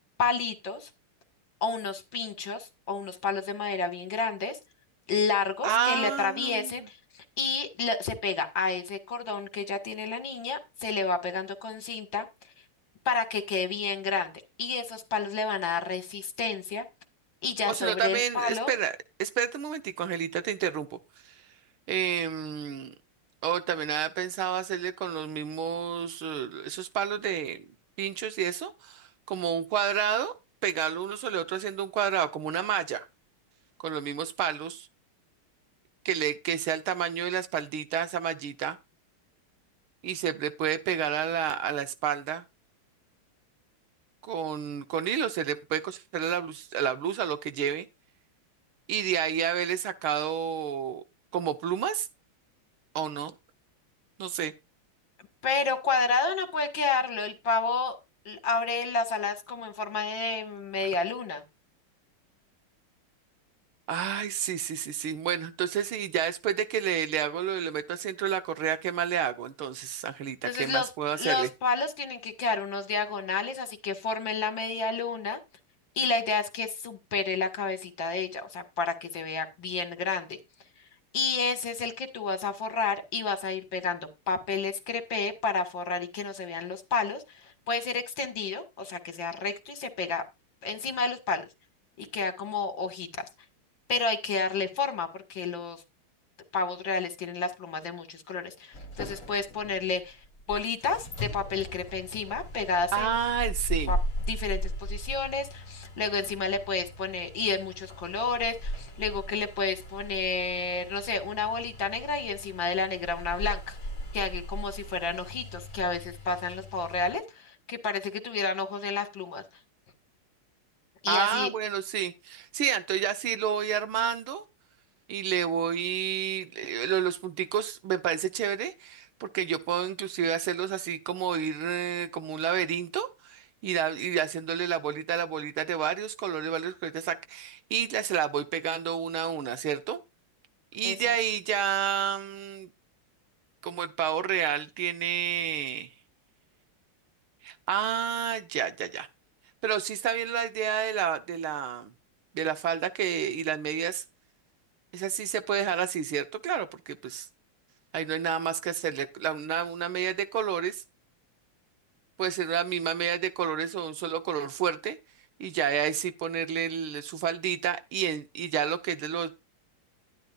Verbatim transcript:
palitos o unos pinchos o unos palos de madera bien grandes, largos, que le Ah, atraviesen y le- se pega a ese cordón que ya tiene la niña, se le va pegando con cinta para que quede bien grande y esos palos le van a dar resistencia y ya o si no sobre el también, palo, espera, espérate un momentico, Angelita, te interrumpo. Em, o también había pensado hacerle con los mismos, eh, esos palos de pinchos y eso, como un cuadrado, pegarlo uno sobre otro haciendo un cuadrado, como una malla, con los mismos palos, que le, que sea el tamaño de la espaldita, esa mallita, y se le puede pegar a la, a la espalda con, con hilo, se le puede coser a la blusa, a la blusa, lo que lleve, y de ahí haberle sacado como plumas, o no, no sé. pero cuadrado no puede quedarlo, el pavo abre las alas como en forma de media luna. Ay, sí, sí, sí, sí. Bueno, entonces sí, ya después de que le, le hago lo, le meto al centro de la correa, ¿qué más le hago? Entonces, Angelita, ¿qué Entonces más los, puedo los hacerle? palos tienen que quedar unos diagonales, así que formen la media luna y la idea es que supere la cabecita de ella, o sea, para que se vea bien grande. Y ese es el que tú vas a forrar y vas a ir pegando papel crepé para forrar y que no se vean los palos. Puede ser extendido, o sea, que sea recto y se pega encima de los palos y queda como hojitas. Pero hay que darle forma porque los pavos reales tienen las plumas de muchos colores. Entonces puedes ponerle bolitas de papel crepé encima, pegadas en Ay, sí. pa- diferentes posiciones. Luego encima le puedes poner, y de muchos colores. Luego que le puedes poner, no sé, una bolita negra y encima de la negra una blanca. Que haga como si fueran ojitos, que a veces pasan los pavos reales, que parece que tuvieran ojos en las plumas. Y Ah, así, bueno, sí. Sí, entonces ya sí lo voy armando y le voy, eh, lo- los punticos me parece chévere porque yo puedo inclusive hacerlos así como ir eh, como un laberinto. Ir, a- ir haciéndole la bolita, la bolita de varios colores, varios colores, sac- y las- se las voy pegando una a una, ¿cierto? Y de exacto. ahí ya, mm, como el pavo real tiene... Ah, ya, ya, ya. Pero sí está bien la idea de la, de la, de la falda que, y las medias, esa sí se puede dejar así, ¿cierto? Claro, porque pues ahí no hay nada más que hacerle. La- una, una media de colores, puede ser una misma media de colores o un solo color fuerte, y ya ahí sí ponerle el- su faldita y, en- y ya lo que es de los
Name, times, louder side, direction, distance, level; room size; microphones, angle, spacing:
voice 1, 0.2-0.9 1.6-4.6 5.1-12.3 13.1-14.3 14.6-16.9 17.4-18.7 55.4-58.0 58.3-61.4 70.4-70.9 71.2-75.4 76.0-80.4 81.1-90.2 90.6-91.5 92.0-93.3 93.9-95.8 96.5-100.2 100.5-103.2 103.9-104.0 104.3-113.8 114.1-119.4 121.0-121.5 140.8-141.0, left 4 dB, 60° left, 2.7 m, -30 dB
voice 2, 5.6-6.8 17.7-18.9 19.2-21.0 21.3-21.4 21.9-23.0 23.4-27.6 28.0-30.3 30.6-33.1 33.8-34.9 36.1-38.8 40.0-42.4 44.2-47.9 48.9-51.0 51.3-52.1 53.0-53.3 54.2-54.5 63.9-71.5 102.9-103.9 121.1-124.4 125.1-140.0 140.7-142.7 143.6-145.9 147.4-149.1 149.6-151.9 152.3-154.0 154.9-157.3 157.9-160.8 162.2-165.0 165.4-169.4, right 9 dB, 75° right, 1.8 m, -30 dB
sound 1, 98.7-117.1, equal, 35° left, 3.2 m, -37 dB
12.0 x 11.5 x 2.4 m
omnidirectional pair, 2.4 m